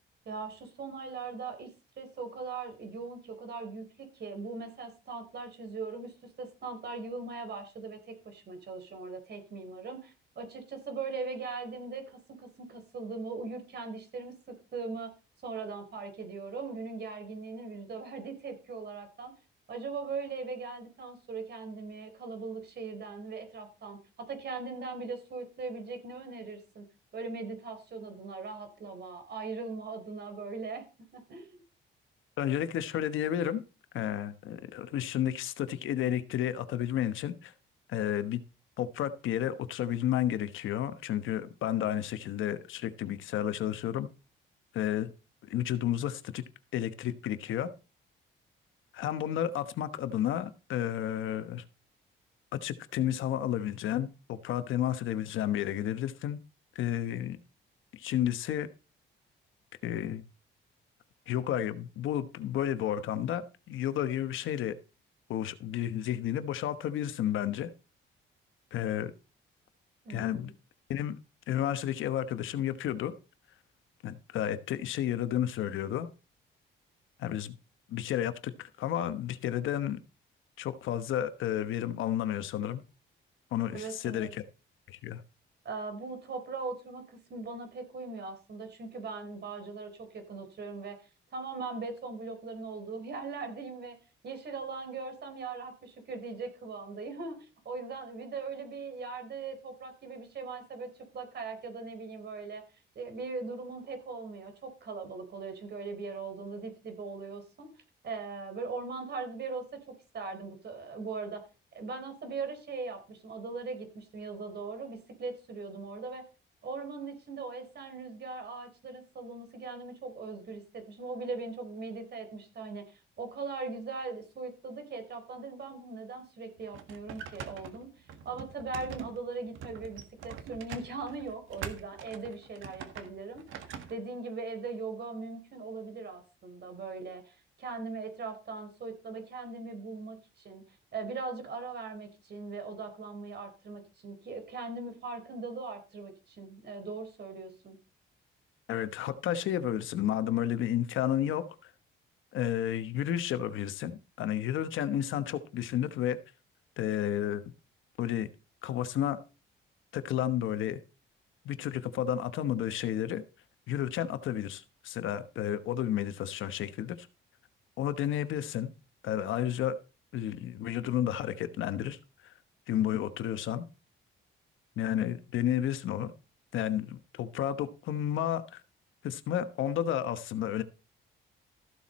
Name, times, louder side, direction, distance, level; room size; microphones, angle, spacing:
voice 1, 0.3-15.1 15.4-19.4 19.7-26.8 27.1-30.9 31.1-31.6 70.0-70.5 83.7-84.3 85.6-94.0 94.2-102.6 103.0-107.7 108.0-111.4 111.7-116.2 116.6-133.4 133.9-140.6 140.9-147.8, right 4 dB, 55° right, 4.0 m, -40 dB
voice 2, 32.4-33.6 33.9-37.5 37.9-38.4 38.8-44.1 44.7-45.1 45.4-46.4 46.7-47.7 48.9-51.6 52.6-56.4 56.7-57.4 57.9-58.7 59.8-60.2 61.3-64.8 65.3-67.7 68.7-69.1 70.1-70.5 70.9-71.2 71.5-73.1 74.0-76.1 77.2-77.5 77.9-80.0 80.6-82.8 83.5-84.4 84.9-85.2 148.7-151.7 152.3-156.2 156.8-157.4 158.0-158.3 158.6-159.2 159.9-160.8 161.4-163.2 163.7-167.1 167.8-168.7 169.0-169.8 170.1-172.3 172.7-173.6 174.8-176.1 176.5-178.6 179.0-180.6, left 11 dB, 80° left, 1.1 m, -31 dB
sound 1, 126.6-133.9, right 8 dB, 85° right, 1.6 m, -44 dB
14.5 x 7.2 x 4.3 m
cardioid pair, 90°, 20 cm